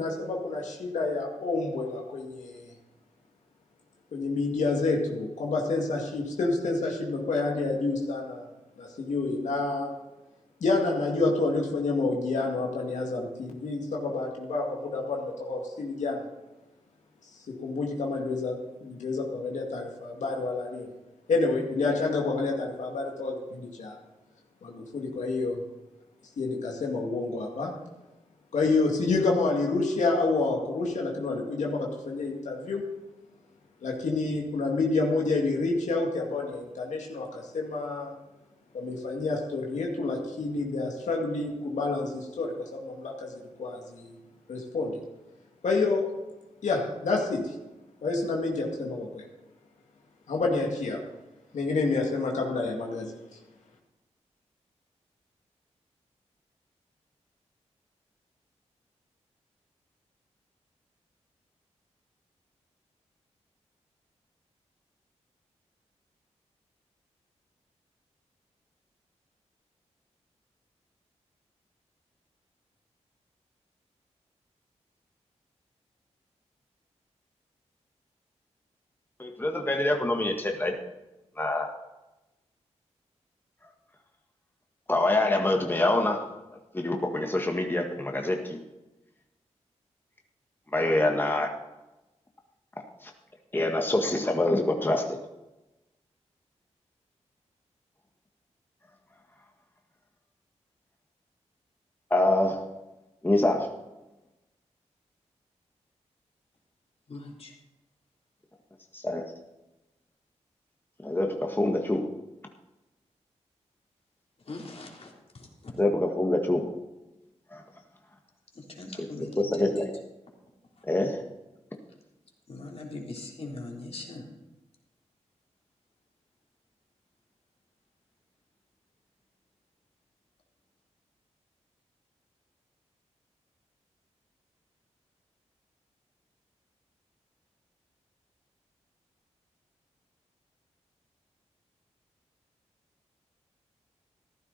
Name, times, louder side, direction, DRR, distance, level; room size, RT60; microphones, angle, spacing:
voice 1, 0.0-2.7 4.1-8.4 8.8-10.0 10.6-16.3 17.5-20.9 21.3-24.0 24.6-25.6 26.4-27.7 28.5-32.9 33.8-38.1 38.7-44.1 44.5-45.0 45.6-46.1 46.6-47.6 48.0-49.3 50.3-51.0 51.5-53.1, left 3 dB, 85° left, 0 dB, 2.3 m, -29 dB
voice 2, 79.2-80.8 81.4-81.7 84.9-86.2 86.7-88.6 90.7-91.5 93.0-93.1 93.5-95.2 102.1-102.6 103.2-103.7 108.9-109.2 111.0-112.1 115.8-116.7 117.5-117.6 119.4-119.9 120.9-121.2, left 1 dB, 15° left, 2 dB, 1.7 m, -25 dB
voice 3, 107.1-107.5 114.4-115.7 118.5-119.7 122.5-124.2, left 2 dB, 60° left, -1 dB, 3.5 m, -41 dB
14.5 x 12.0 x 4.1 m, 1.0 s
cardioid pair, 55°, 12 cm